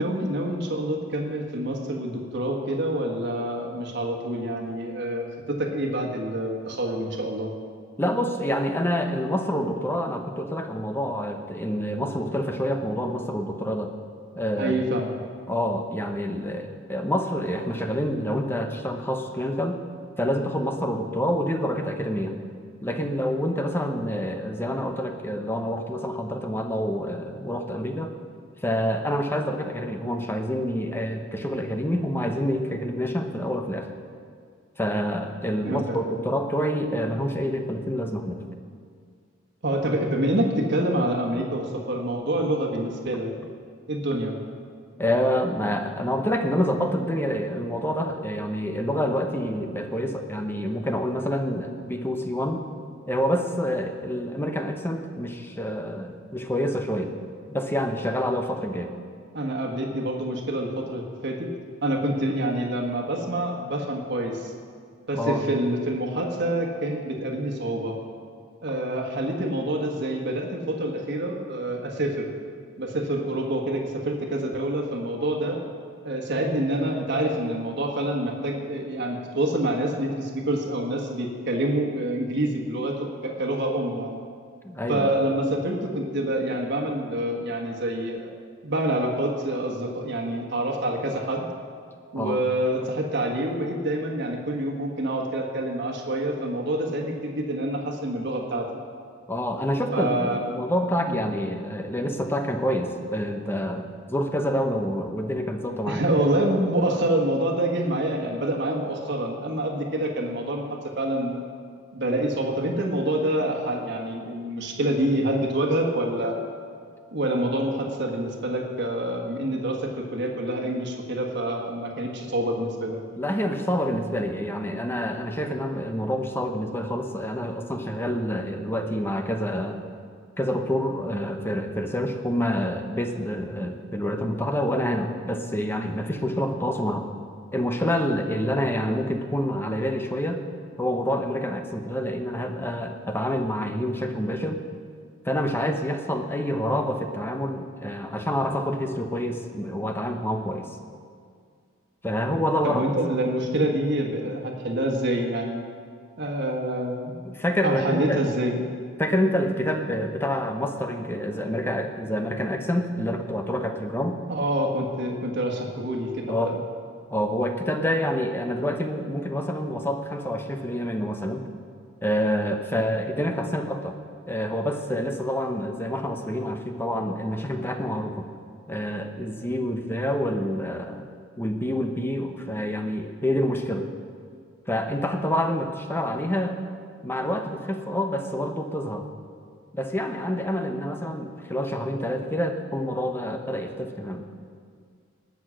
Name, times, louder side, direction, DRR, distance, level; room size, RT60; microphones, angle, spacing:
voice 1, 0.0-7.5 14.6-15.1 35.6-36.0 39.6-43.3 43.9-44.4 59.3-61.5 61.8-64.5 65.1-67.9 68.6-72.3 72.8-75.6 76.0-84.2 84.9-88.3 88.6-91.5 92.1-98.8 99.9-100.5 101.0-101.2 105.8-111.4 111.9-116.3 117.1-123.0 152.6-155.6 156.2-157.1 157.6-158.6 164.3-166.5, right 1 dB, 60° right, 1 dB, 1.5 m, -27 dB
voice 2, 8.0-13.9 14.3-14.8 15.5-19.8 20.2-22.3 22.8-28.1 28.6-33.9 34.8-38.4 45.0-52.6 53.1-57.1 57.5-58.9 65.1-65.4 84.6-85.1 92.1-92.4 99.3-106.0 123.2-129.8 130.4-137.1 137.5-140.4 140.8-144.6 145.2-150.8 152.0-152.8 157.2-158.2 159.0-164.2 166.3-166.5 167.1-171.5 172.0-174.0 174.3-178.3 178.7-181.1 181.4-183.9 184.7-186.6 187.0-189.1 189.7-194.2, equal, 10° left, 5 dB, 0.9 m, -27 dB
18.5 x 6.6 x 6.3 m, 2.1 s
head